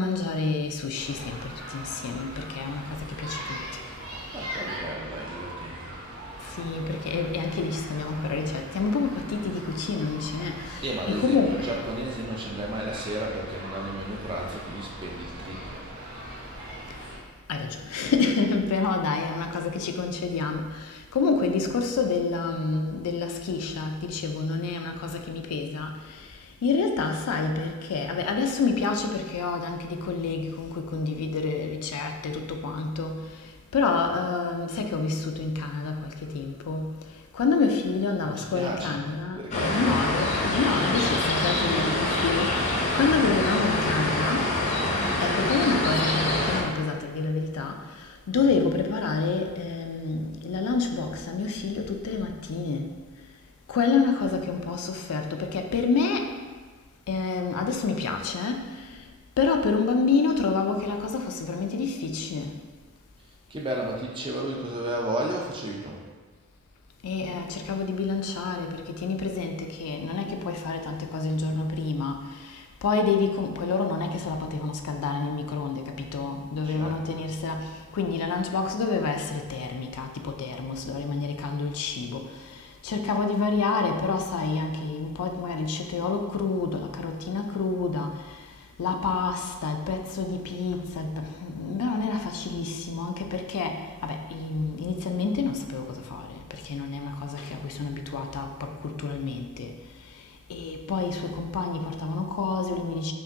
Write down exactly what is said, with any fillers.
Mangiare sushi sempre tutti insieme, perché è una cosa che piace a tutti. Sì, perché e anche lì ci scambiamo per ricette. Siamo proprio patiti di cucina, non ce n'è. Sì, ma ad esempio i giapponesi non si vai mai la sera perché non hanno il menù pranzo, quindi spendi il triplo. Hai ragione. Però dai, è una cosa che ci concediamo. Comunque il discorso della, della schiscia, dicevo, non è una cosa che mi pesa. In realtà sai perché? Adesso mi piace perché ho anche dei colleghi con cui condividere ricette e tutto quanto. Però uh, sai che ho vissuto in Canada qualche tempo. Quando mio figlio andava a scuola in Canada, no, no, adesso è stato mio figlio. Quando andavamo in Canada, ecco, quella è una cosa che mi è pesata, a dire la verità, dovevo preparare ehm, la lunchbox a mio figlio tutte le mattine. Quella è una cosa che un po' ho sofferto, perché per me, ehm, adesso mi piace, eh, però per un bambino trovavo che la cosa fosse veramente difficile. Che bella, ma ti diceva lui cosa aveva voglia o facevi tu? E eh, cercavo di bilanciare, perché tieni presente che non è che puoi fare tante cose il giorno prima, poi devi, poi loro non è che se la potevano scaldare nel microonde, capito? Dovevano tenersela, quindi la lunchbox doveva essere termica, tipo thermos, doveva rimanere caldo il cibo. Cercavo di variare, però sai, anche un po' magari il cetriolo crudo, la carotina cruda, la pasta, il pezzo di pizza, però non era facilissimo, anche perché, vabbè, inizialmente non sapevo cosa fare, perché non è una cosa che a cui sono abituata culturalmente, e poi i suoi compagni portavano cose, lui mi diceva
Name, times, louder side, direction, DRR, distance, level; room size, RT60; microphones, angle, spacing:
voice 1, 0.0-3.8 6.4-11.7 16.9-17.1 17.5-44.5 45.2-52.9 53.7-56.4 57.1-59.1 59.4-62.6 67.0-103.1, left 4 dB, 90° left, 5 dB, 0.4 m, -28 dB
sound 1, 0.9-17.2, equal, 65° right, 0.9 m, -40 dB
voice 2, 4.3-5.9 10.8-15.8 38.2-39.0 39.4-40.3 42.7-42.8 63.5-66.0 76.6-77.2, right 1 dB, 20° right, -1 dB, 0.4 m, -33 dB
sound 2, 39.5-46.6, left 1 dB, 30° left, 0.5 m, -26 dB
5.4 x 2.5 x 2.5 m, 1.4 s
head